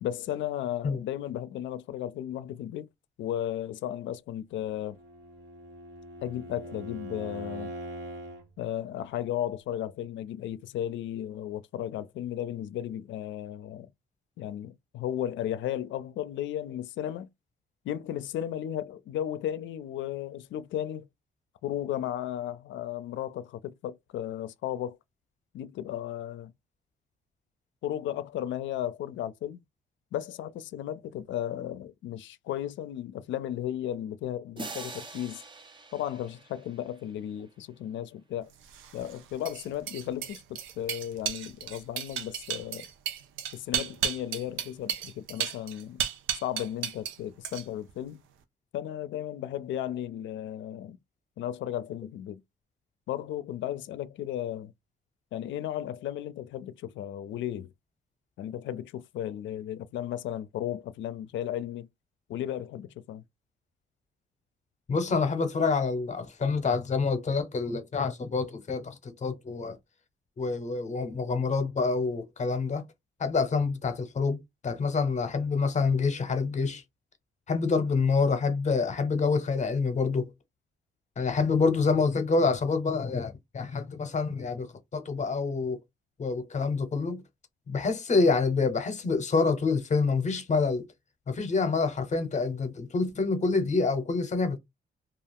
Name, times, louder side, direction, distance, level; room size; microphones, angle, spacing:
voice 1, 0.0-2.9 3.2-5.0 6.2-7.7 8.6-13.9 14.4-17.3 17.8-21.0 21.6-25.0 25.5-26.5 27.8-29.6 30.1-35.4 35.9-38.5 38.9-42.9 43.5-46.0 46.4-48.2 48.7-51.0 51.4-52.4 53.1-54.7 55.3-57.7 58.4-61.9 62.3-63.2, left 11 dB, 70° left, 0.4 m, -35 dB
Bowed string instrument, 4.7-8.5, right 1 dB, 65° right, 0.9 m, -42 dB
sound 1, 34.6-37.4, right 3 dB, 25° right, 0.5 m, -44 dB
sound 2, 38.6-47.2 47.4-47.9, right 9 dB, 80° right, 0.5 m, -34 dB
voice 2, 64.9-69.8 70.4-72.8 73.2-76.8 77.5-80.3 81.2-85.8 86.2-87.2 87.7-90.9 91.3-94.6, left 4 dB, 35° left, 0.8 m, -27 dB
2.4 x 2.3 x 3.4 m
cardioid pair, 90°, 20 cm